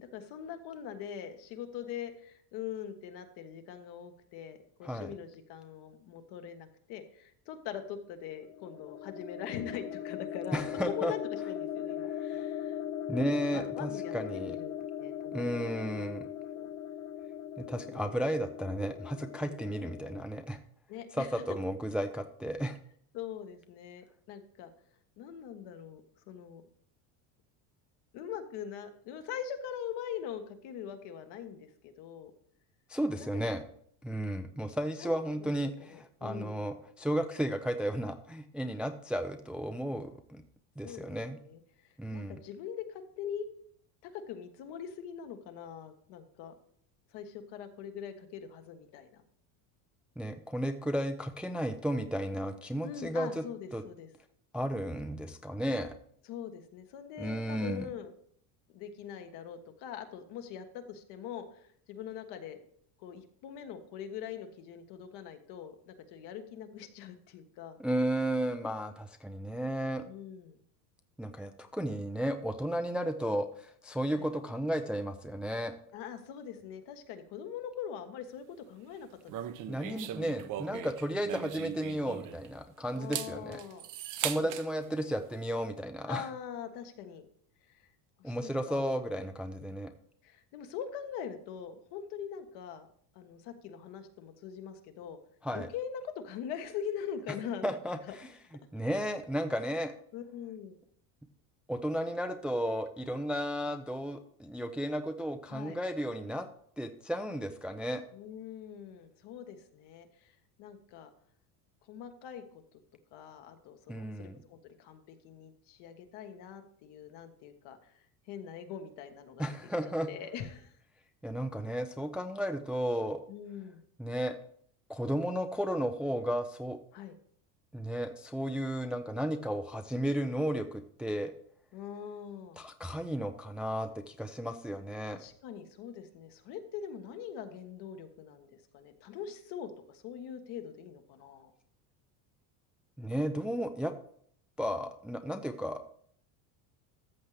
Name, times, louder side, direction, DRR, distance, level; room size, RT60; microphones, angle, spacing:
voice 1, 0.0-12.8 13.1-16.2 16.5-16.7 19.4-19.6 20.9-21.4 23.1-24.7 25.2-26.6 28.1-32.3 33.2-33.4 35.0-36.6 40.8-43.5 44.0-46.5 47.1-49.2 52.8-54.1 56.2-58.1 58.7-62.6 63.0-67.8 70.1-70.6 74.1-74.3 75.9-80.0 82.9-83.9 84.2-84.5 84.9-85.1 86.1-87.3 87.7-87.9 88.2-89.1 90.2-92.9 93.1-95.2 95.5-97.8 98.1-98.2 100.1-100.8 105.5-105.8 108.1-110.3 110.6-111.1 111.9-112.6 113.1-119.5 119.8-120.7 123.3-123.8 126.9-127.1 131.7-132.6 135.0-141.5, left 8 dB, 60° left, 6 dB, 1.5 m, -43 dB
sound 1, 8.3-20.2, left 10 dB, 40° left, 0.7 m, -39 dB
voice 2, 10.5-11.1 12.3-12.4 13.1-14.6 15.3-16.2 17.6-20.6 21.1-22.8 32.9-33.6 34.0-40.4 40.8-41.4 42.0-42.4 50.2-53.4 53.7-53.8 54.5-55.9 57.2-57.9 67.8-70.0 71.2-75.7 79.7-83.6 84.2-86.3 88.2-89.9 95.4-95.7 97.6-98.3 98.7-99.9 101.7-106.5 106.8-108.0 113.9-114.4 119.4-120.1 121.2-123.2 124.0-124.4 124.9-126.8 127.7-131.3 132.6-135.2 143.0-143.9 144.6-145.8, equal, ahead, 7 dB, 0.4 m, -34 dB
sound 2, 79.3-82.5 83.0-84.7, right 11 dB, 45° right, 0.8 m, -39 dB
13.5 x 7.4 x 3.3 m, 0.62 s
supercardioid pair, 125°, 44 cm